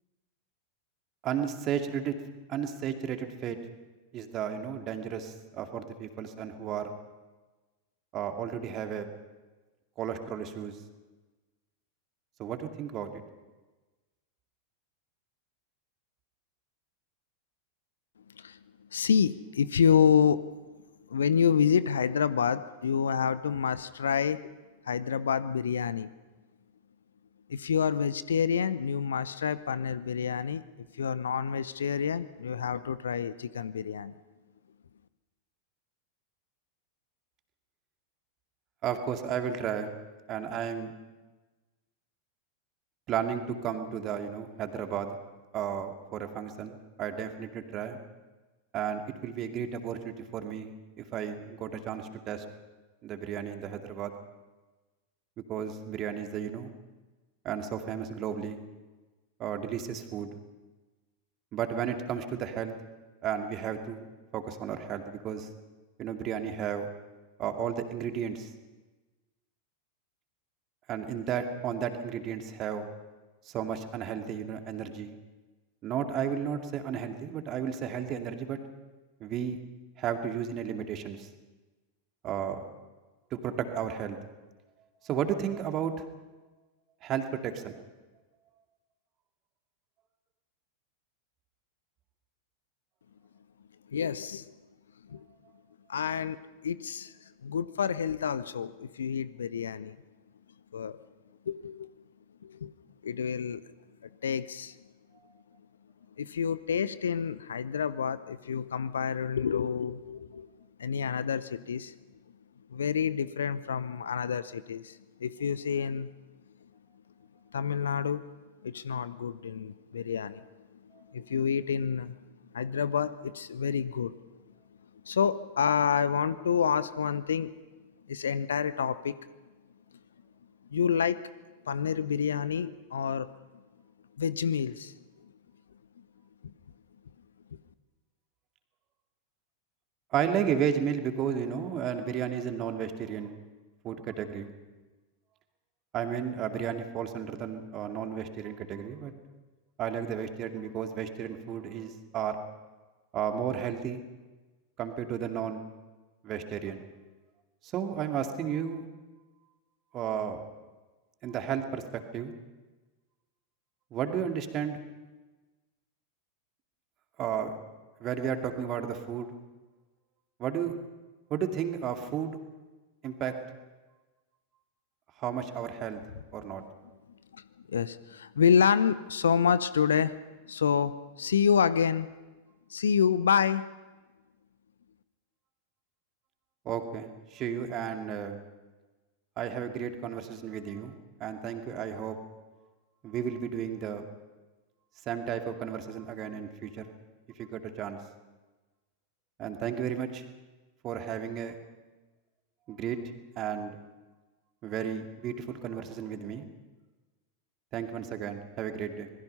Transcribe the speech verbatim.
Unsaturated, unsaturated fat is the you know dangerous uh, for the people and who are uh, already have a cholesterol issues. So what do you think about it? See, if you when you visit Hyderabad, you have to must try Hyderabad biryani. If you are vegetarian, you must try paneer biryani. If you are non-vegetarian, you have to try chicken biryani. Of course, I will try, and I am planning to come to the you know Hyderabad uh, for a function. I definitely try, and it will be a great opportunity for me if I got a chance to test the biryani in the Hyderabad, because biryani is the you know and so famous globally, uh, delicious food. But when it comes to the health, and we have to focus on our health, because you know biryani have uh, all the ingredients, and in that on that ingredients have so much unhealthy you know energy. Not, I will not say unhealthy, but I will say healthy energy, but we have to use in a limitations uh, to protect our health. So what do you think about health protection? Yes, and it's good for health also if you eat biryani. For it will uh, takes if you taste in Hyderabad, if you compare it to any another cities, very different from another cities. If you see in Tamil Nadu, it's not good in biryani. If you eat in Hyderabad, it's very good. So I want to ask one thing, this entire topic, you like paneer biryani or veg meals? I like a veg meal because you know and biryani is a non-vegetarian food category. I mean, uh, biryani falls under the uh, non-vegetarian category, but I like the vegetarian because vegetarian food is are uh, more healthy compared to the non-vegetarian. So I'm asking you, uh, in the health perspective, what do you understand uh, when we are talking about the food? What do you, what do you think uh, food impact how much our health or not? Yes, we learned so much today. So, see you again. See you. Bye. Okay, see you, and uh, I have a great conversation with you, and thank you. I hope we will be doing the same type of conversation again in future if you get a chance. And thank you very much for having a great and very beautiful conversation with me. Thank you once again. Have a great day.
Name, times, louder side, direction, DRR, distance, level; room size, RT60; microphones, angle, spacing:
voice 1, 1.2-2.1 2.5-3.6 4.1-6.9 8.1-9.1 10.0-10.8 12.4-13.1 38.8-39.9 40.3-40.9 43.1-45.2 45.5-48.0 48.7-52.4 53.0-54.1 55.5-56.7 57.4-58.6 59.4-60.3 61.5-62.7 63.2-64.0 64.3-65.5 66.0-66.9 67.4-68.5 70.9-72.9 73.5-75.1 75.8-78.6 79.2-79.6 80.0-81.3 82.2-82.7 83.3-84.2 85.0-85.9 87.0-87.8 140.1-143.4 143.8-144.5 145.9-149.1 149.8-152.4 153.1-154.0 154.8-155.6 156.2-156.8 157.6-158.8 159.9-160.4 161.2-162.3 163.9-164.8 167.2-167.5 168.0-169.3 170.4-170.7 171.3-172.4 173.0-173.4 175.2-176.0 176.3-176.6 186.6-188.4 189.4-190.9 191.2-192.2 193.0-194.0 195.1-196.9 197.4-198.0 199.4-200.2 200.8-201.5 202.7-203.0 203.4-203.8 204.6-206.4 207.7-209.1, right 8 dB, 35° right, 5 dB, 2.4 m, -33 dB
voice 2, 18.9-20.4 21.1-24.4 24.9-26.1 27.5-30.6 31.0-34.1 93.9-94.4 95.1-95.2 95.9-97.1 97.4-100.0 100.7-101.0 101.5-101.9 102.4-102.7 103.0-103.6 104.2-104.8 106.2-110.5 110.8-111.9 112.7-116.1 117.5-118.2 118.6-120.4 121.1-122.1 122.5-124.1 125.1-127.5 128.1-129.1 130.7-131.2 131.7-133.3 134.2-134.9 136.4-136.5 177.7-180.1 180.5-182.1 182.7-183.6, left 7 dB, 65° left, 16 dB, 0.8 m, -28 dB
26.0 x 20.5 x 5.6 m, 1.2 s
figure-of-eight pair, 90°, 0 cm